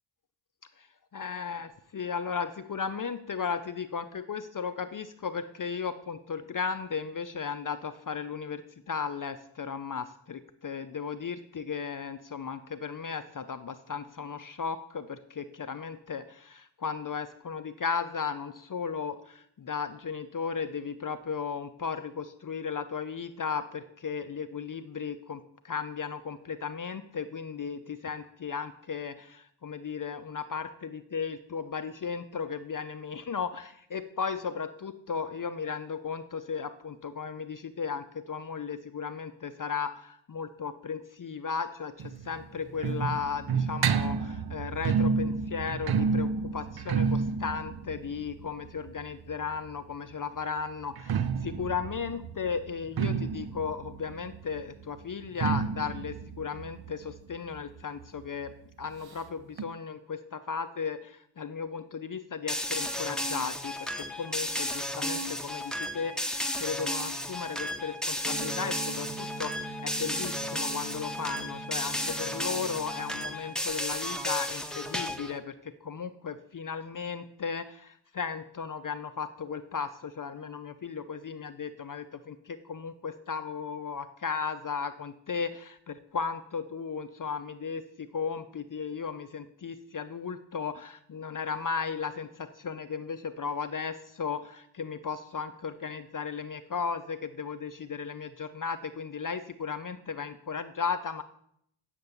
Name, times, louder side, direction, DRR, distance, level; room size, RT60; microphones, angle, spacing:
voice 1, 1.1-33.6 33.9-58.5 58.8-101.2, left 6 dB, 45° left, 10 dB, 0.6 m, -35 dB
sound 1, 42.0-49.7 50.8-58.2 58.5-58.6 58.8-58.9 59.6-59.7, right 6 dB, 55° right, 0.6 m, -31 dB
sound 2, 62.5-75.4, left 1 dB, ahead, 0.8 m, -33 dB
sound 3, 68.2-73.2, right 5 dB, 20° right, 1.9 m, -42 dB
8.6 x 6.6 x 8.1 m, 0.71 s
wide cardioid pair, 125°, 47 cm